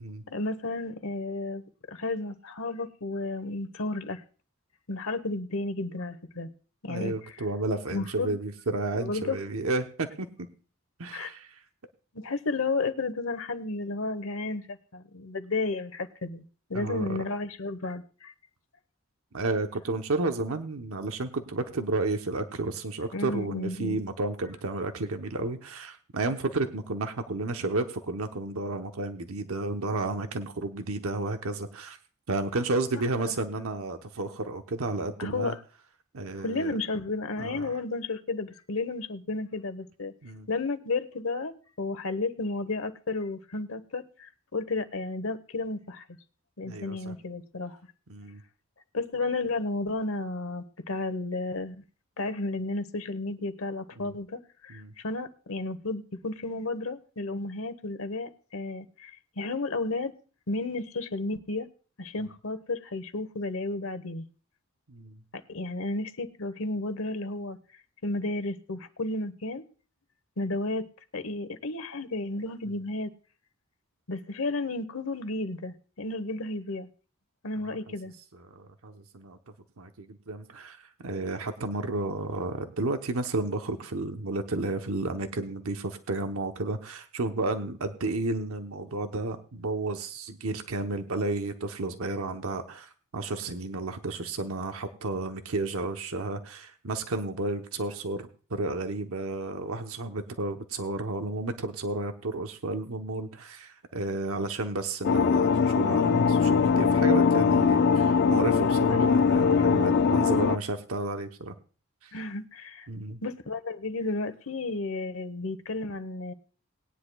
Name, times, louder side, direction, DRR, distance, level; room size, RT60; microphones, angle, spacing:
voice 1, 0.3-4.2 4.9-6.5 6.8-7.1 7.9-8.3 8.9-9.4 11.1-11.3 12.1-16.4 16.7-18.3 23.1-24.0 33.3-33.4 35.2-35.6 36.4-40.1 40.5-46.0 46.6-47.8 48.9-51.8 52.2-60.1 60.5-61.7 62.0-64.2 65.3-67.6 68.0-69.6 70.4-73.1 74.1-76.9 77.4-78.1 108.7-109.0 109.8-110.3 112.1-112.9 113.2-116.3, left 2 dB, 75° left, 11 dB, 1.1 m, -32 dB
voice 2, 6.9-10.5 11.0-11.5 16.7-17.2 19.3-32.0 32.3-35.5 36.1-36.7 37.4-37.7 40.2-40.5 46.6-47.1 48.1-48.4 54.0-54.1 54.7-54.9 64.9-65.2 72.7-72.8 78.5-79.4 79.8-111.5 112.0-112.1 112.9-113.2, right 2 dB, 85° right, 6 dB, 0.9 m, -32 dB
sound 1, 105.0-110.6, left 5 dB, 50° left, 0.4 m, -22 dB
19.5 x 9.9 x 2.3 m, 0.39 s
head